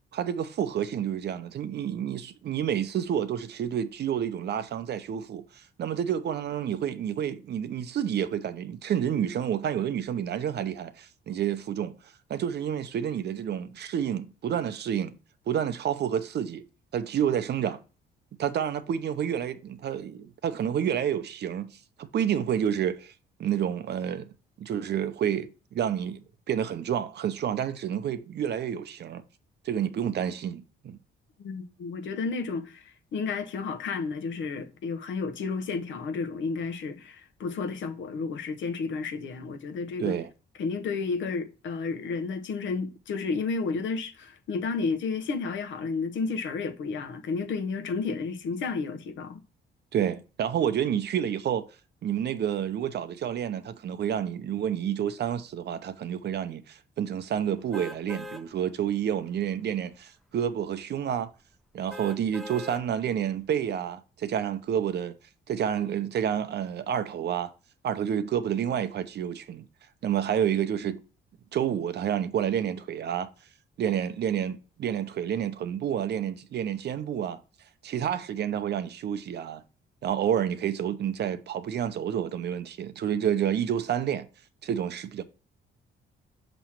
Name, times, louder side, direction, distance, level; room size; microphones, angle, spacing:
voice 1, 0.1-11.9 12.3-15.2 15.5-16.6 16.9-17.8 18.4-21.7 22.0-23.1 23.4-24.3 24.6-29.2 29.6-31.0 40.0-40.3 49.9-51.6 52.0-61.3 61.7-65.1 65.5-67.5 67.8-69.7 70.0-71.0 71.5-73.3 73.8-77.4 77.8-79.6 80.0-84.3 84.6-85.2, right 9 dB, 55° right, 0.6 m, -29 dB
voice 2, 31.4-40.2 40.6-49.4, left 4 dB, 70° left, 0.9 m, -32 dB
sound 1, 57.7-58.4 59.0-59.1 61.9-62.8 63.4-63.5, left 1 dB, ahead, 0.6 m, -40 dB
6.1 x 3.1 x 5.7 m
cardioid pair, 90°, 20 cm